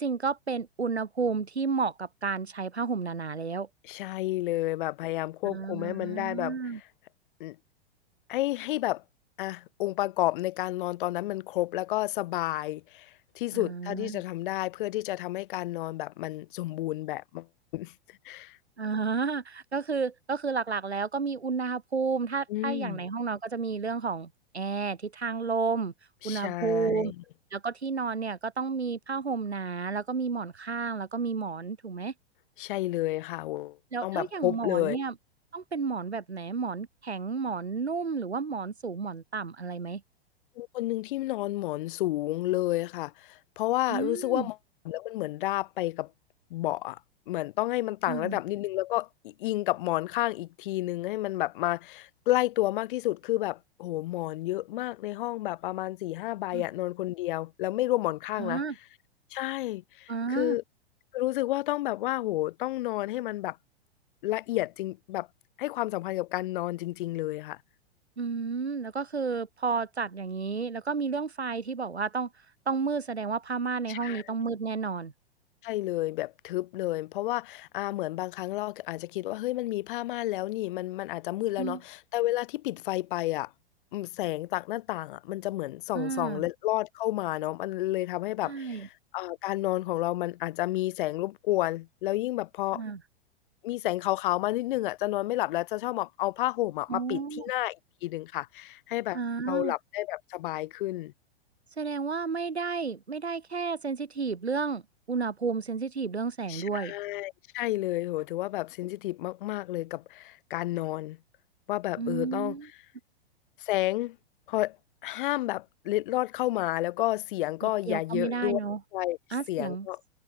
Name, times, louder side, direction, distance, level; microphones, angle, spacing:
voice 1, 0.0-3.7 5.4-6.8 13.5-14.2 18.8-25.9 26.2-27.1 27.5-32.1 33.9-35.1 35.5-40.0 43.9-44.5 48.1-48.4 56.5-56.7 58.4-58.7 60.1-60.6 68.2-72.3 72.7-75.1 81.6-81.8 85.9-86.5 88.4-88.9 92.7-93.0 96.9-97.4 99.1-99.7 101.8-104.8 105.1-106.9 112.0-112.7 117.6-118.8 119.3-119.9, right 5 dB, 80° right, 6.2 m, -31 dB
voice 2, 3.9-6.6 7.4-7.6 8.3-9.0 9.4-17.5 17.7-17.9 18.2-18.6 22.5-23.0 26.2-27.1 32.6-35.0 40.6-44.6 44.8-46.1 46.5-47.0 47.3-58.6 59.3-60.6 61.1-63.6 64.2-65.3 65.6-67.6 73.9-74.2 75.6-83.5 83.9-88.9 89.1-92.8 93.6-99.2 99.5-101.1 106.5-111.2 111.7-112.6 113.6-114.2 114.5-114.8 115.0-118.6 118.9-119.2 119.5-120.0, left 16 dB, 50° left, 7.7 m, -31 dB
figure-of-eight pair, 105°, 32 cm